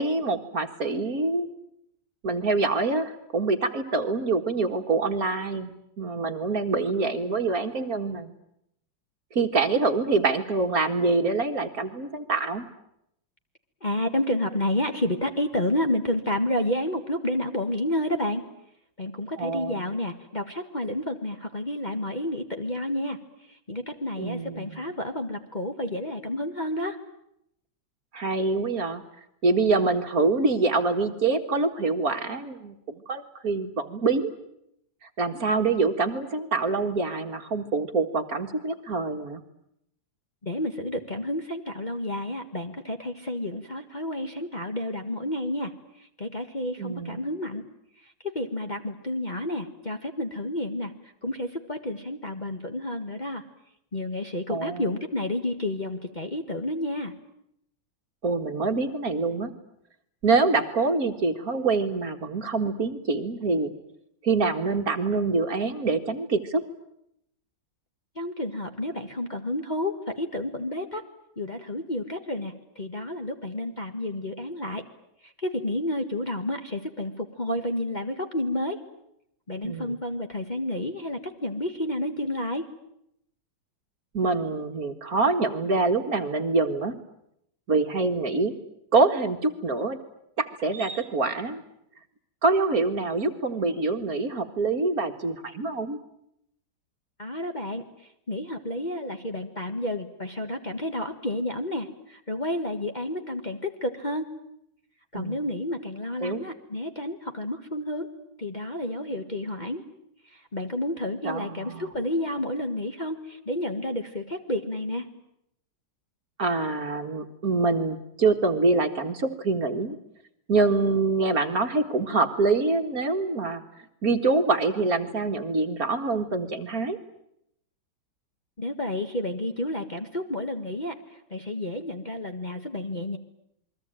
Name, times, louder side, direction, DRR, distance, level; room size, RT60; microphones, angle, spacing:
voice 1, 0.0-1.5 2.2-8.3 9.3-12.7 19.4-19.8 24.2-24.8 28.1-29.0 29.4-34.3 35.0-39.4 46.8-47.2 54.5-54.8 58.2-59.5 60.2-63.7 64.2-66.6 79.6-79.9 84.1-87.0 87.7-88.5 88.9-90.0 90.4-91.6 92.4-96.0 105.1-105.4 106.2-106.4 111.2-111.9 116.4-120.0 120.5-123.6 124.0-127.0, right 3 dB, 45° right, 6 dB, 1.9 m, -25 dB
voice 2, 13.8-18.4 19.0-23.2 23.5-27.0 40.4-45.7 46.0-47.6 48.0-50.9 51.2-53.4 53.9-57.1 68.1-71.0 71.4-74.8 75.2-78.8 79.5-82.6 97.2-104.2 105.1-108.1 108.4-109.8 110.3-115.0 128.6-130.9 131.3-133.2, left 1 dB, 25° left, 4 dB, 1.6 m, -30 dB
28.5 x 22.5 x 9.0 m, 0.77 s
omnidirectional pair, 2.2 m